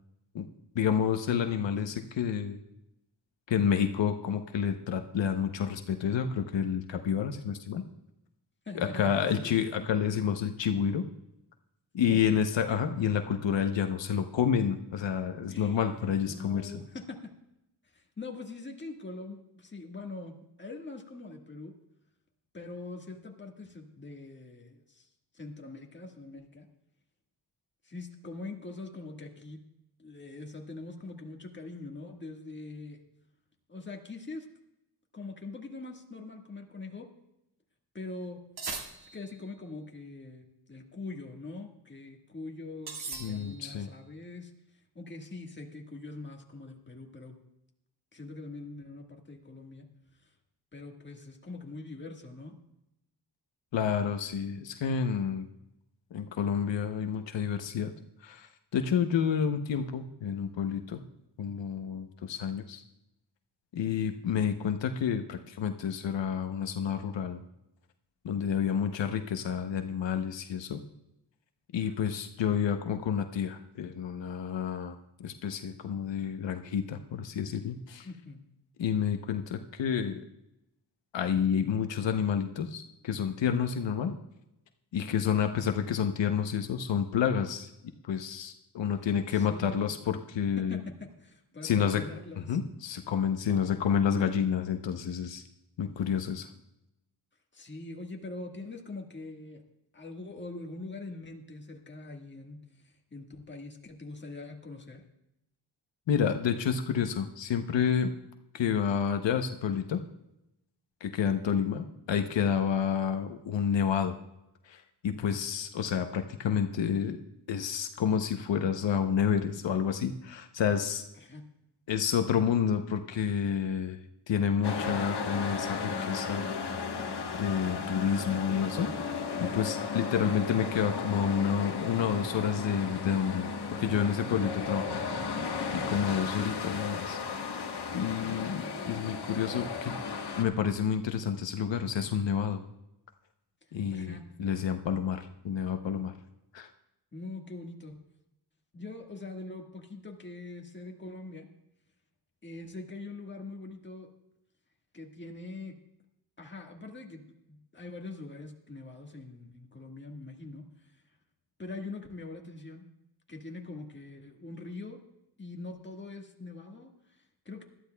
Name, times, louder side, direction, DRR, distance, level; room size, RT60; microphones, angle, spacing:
voice 1, 0.7-2.6 3.5-7.8 8.7-11.0 11.9-16.7 43.2-43.9 53.7-55.5 56.1-57.9 58.2-61.0 61.4-62.8 63.7-67.4 68.2-70.8 71.7-78.1 78.8-80.2 81.1-84.1 84.9-87.7 88.1-90.8 91.6-92.0 92.5-95.4 95.8-96.5 106.1-108.1 108.5-110.0 111.0-114.2 114.7-117.2 117.5-121.0 121.9-124.0 124.3-126.5 127.4-135.0 135.7-137.2 137.9-139.9 140.3-142.6 143.7-146.1 146.5-146.7, left 8 dB, 85° left, 6 dB, 0.8 m, -29 dB
voice 2, 8.7-9.1 9.4-9.6 12.1-12.4 15.5-15.9 16.2-17.3 17.9-21.8 22.5-25.1 25.3-26.7 27.8-29.6 30.0-33.0 33.7-34.5 35.1-37.1 37.9-38.4 39.0-44.5 45.0-47.4 48.1-49.9 50.7-52.5 71.8-71.9 78.0-78.4 89.3-89.9 90.6-92.6 93.5-93.8 97.5-99.6 99.9-102.6 102.8-105.0 121.2-121.4 143.9-144.2 147.1-148.0 148.7-151.5 152.4-154.1 154.9-155.8 156.4-161.0 161.6-162.9 163.3-165.0 165.4-167.6, left 3 dB, 25° left, 2 dB, 1.6 m, -43 dB
sound 1, 38.6-39.5 42.9-43.8, right 4 dB, 60° right, 1.7 m, -40 dB
sound 2, 124.6-140.4, left 5 dB, 65° left, 1.2 m, -35 dB
20.0 x 13.0 x 2.3 m, 0.86 s
wide cardioid pair, 110°, 43 cm